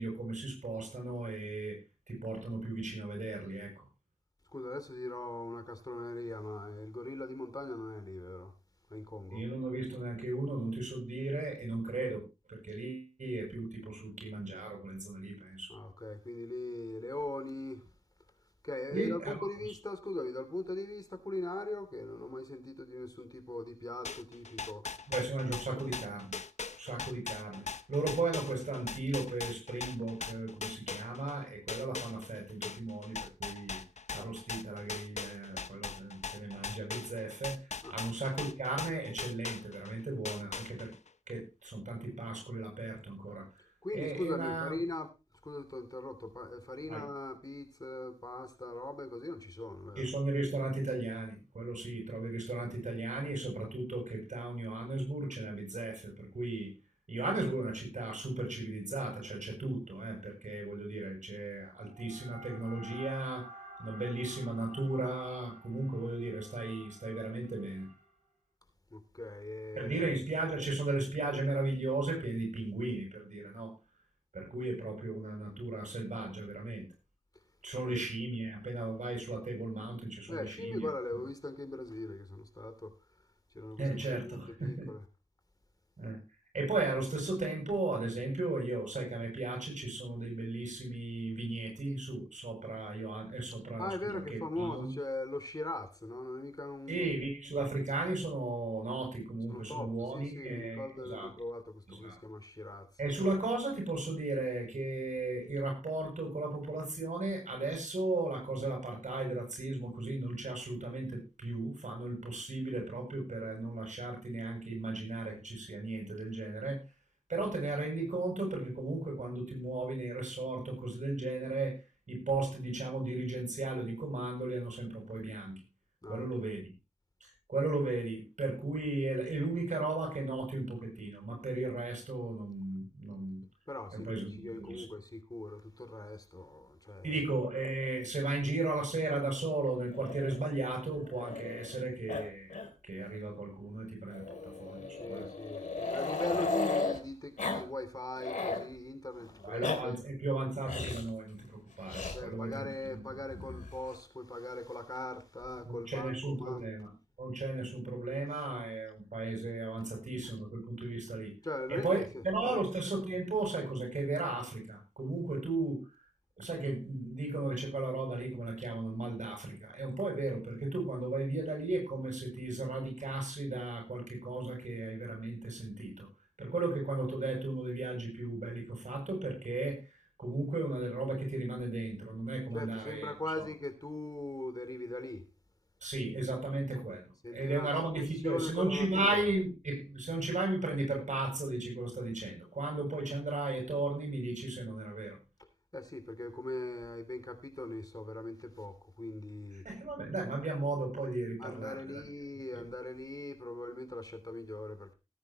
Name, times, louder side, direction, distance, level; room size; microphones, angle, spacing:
voice 1, 0.0-1.8 2.1-3.9 9.3-12.2 12.5-15.8 18.9-19.5 25.1-26.3 26.8-33.8 34.1-40.9 41.3-43.5 43.9-44.7 46.9-47.0 50.0-56.7 57.1-68.0 69.8-73.7 74.3-76.8 77.6-80.9 83.8-84.9 86.0-86.2 86.5-94.9 96.9-101.3 101.9-102.2 103.0-116.8 117.3-121.8 122.1-125.5 126.1-126.7 127.2-133.4 133.9-134.8 137.0-142.6 142.8-145.3 146.3-146.4 149.4-153.0 153.3-153.4 155.7-156.9 157.2-161.3 161.7-165.8 166.4-176.1 176.4-183.1 185.8-195.2 199.6-202.0, right 2 dB, 80° right, 7.8 m, -36 dB
voice 2, 4.5-8.5 8.9-9.4 15.7-17.9 18.6-25.0 25.7-25.9 27.0-27.1 37.8-38.0 43.8-50.1 68.9-70.0 77.8-78.0 80.3-85.1 93.8-97.1 99.5-103.2 126.0-126.5 133.7-137.1 145.0-150.0 152.1-156.6 158.3-158.5 161.4-162.6 182.5-185.3 187.2-189.3 195.7-199.6 201.4-204.9, left 2 dB, 30° left, 2.9 m, -41 dB
sound 1, 24.0-31.4 31.7-39.9 40.2-41.1, left 5 dB, 70° left, 0.8 m, -40 dB
Growling, 139.9-141.8 142.1-142.2 142.5-142.7 143.0-143.1 144.1-147.0 147.4-147.6 148.0-148.7 149.4-149.8 150.7-151.1 151.9-152.2 153.3-154.0, left 3 dB, 85° left, 2.8 m, -36 dB
18.5 x 9.6 x 3.0 m
wide cardioid pair, 50°, 12 cm